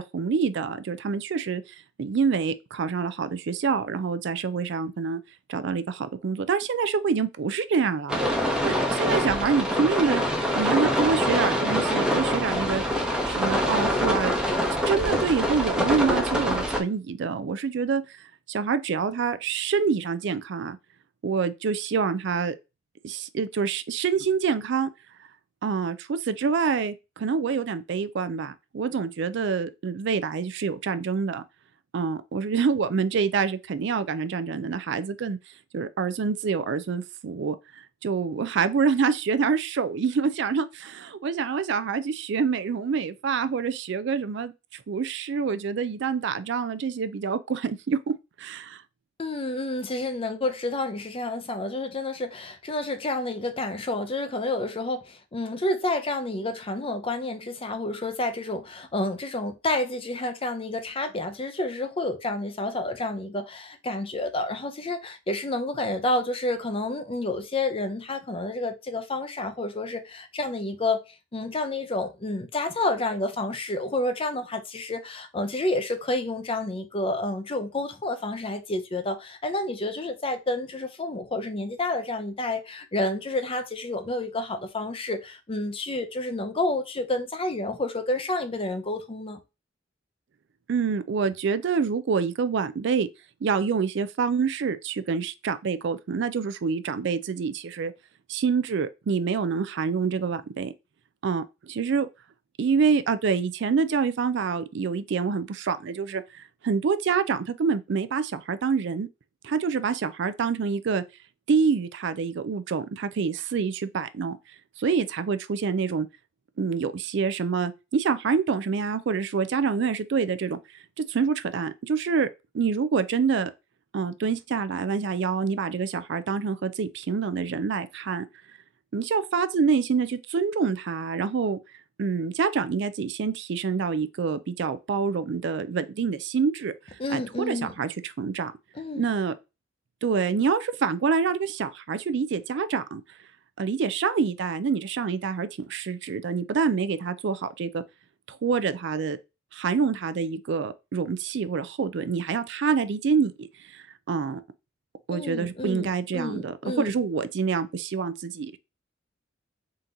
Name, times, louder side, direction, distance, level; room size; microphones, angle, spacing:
voice 1, 0.0-1.6 2.0-5.2 5.5-8.2 8.6-10.2 10.6-12.8 13.3-14.3 14.8-18.0 18.5-20.8 21.2-22.5 23.0-24.9 25.6-31.4 31.9-35.4 35.7-37.6 38.0-48.8 90.7-93.1 93.4-97.9 98.3-100.7 101.2-102.1 102.6-109.1 109.4-111.0 111.5-114.4 114.8-116.1 116.6-120.6 121.0-122.3 122.5-123.5 123.9-128.2 128.9-131.6 132.0-136.7 137.1-138.5 139.0-139.3 140.0-143.0 143.6-147.8 148.3-149.2 149.5-153.5 153.7-154.4 155.1-158.6, right 5 dB, 65° right, 0.4 m, -26 dB
sound 1, 8.1-16.8, equal, 5° right, 0.7 m, -25 dB
voice 2, 49.2-89.4 137.0-137.7 138.7-139.1 155.1-156.9, left 2 dB, 30° left, 0.6 m, -29 dB
3.8 x 2.9 x 3.8 m
head